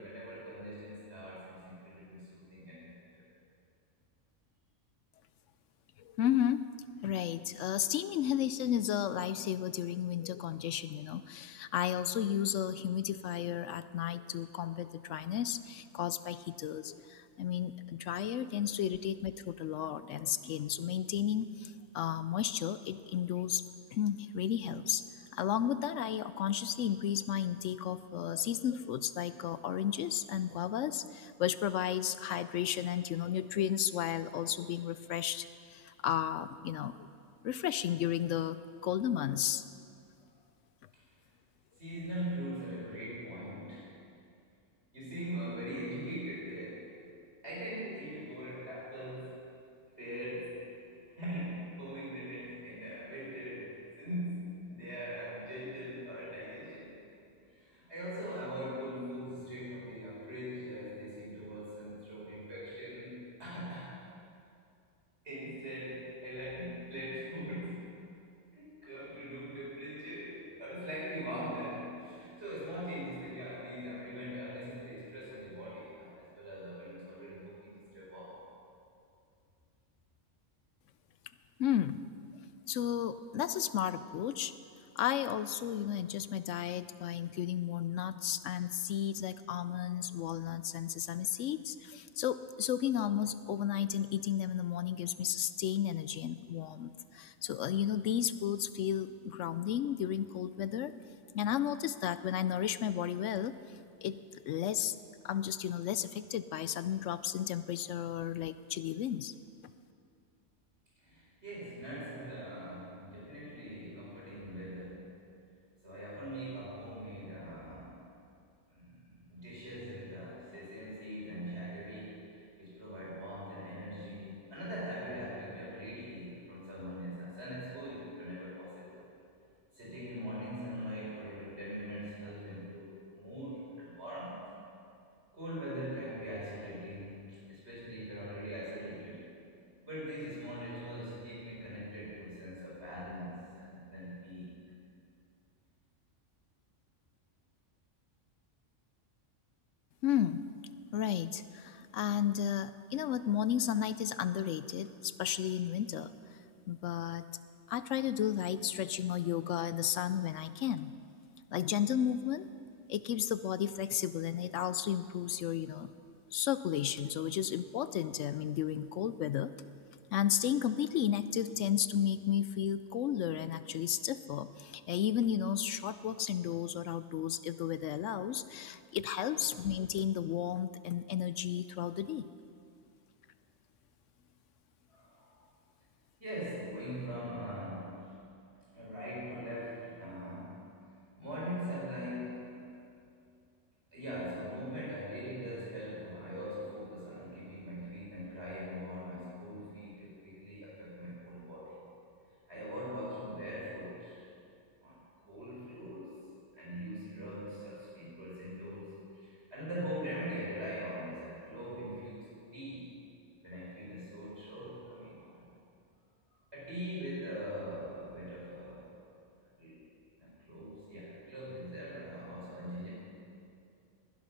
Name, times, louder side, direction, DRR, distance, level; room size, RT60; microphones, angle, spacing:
voice 1, 0.0-3.2 40.9-41.0 41.8-43.9 44.9-46.9 47.4-49.4 50.0-50.6 50.9-56.9 57.4-64.0 65.2-67.9 68.5-78.4 111.0-115.1 115.8-118.0 118.7-129.1 129.7-134.4 135.3-139.3 139.8-144.6 178.7-178.8 179.3-179.4 184.9-185.3 186.2-188.2 188.7-190.7 191.2-192.9 193.9-201.8 202.5-204.2 204.8-205.0 205.3-206.1 206.5-212.9 213.4-215.5 216.5-218.9 219.6-219.8 220.2-222.9, equal, 60° right, -7 dB, 5.0 m, -42 dB
voice 2, 6.0-6.6 7.0-23.6 23.9-25.0 25.3-35.5 35.7-37.1 37.4-39.6 81.6-82.0 82.7-84.5 85.0-100.9 101.3-103.5 104.0-105.0 105.2-109.3 150.0-150.4 150.9-156.1 156.7-157.2 157.7-160.9 161.5-162.5 162.9-165.9 166.3-169.5 170.1-182.2, left 10 dB, 80° left, 14 dB, 0.9 m, -33 dB
21.0 x 11.5 x 5.6 m, 2.5 s
omnidirectional pair, 1.3 m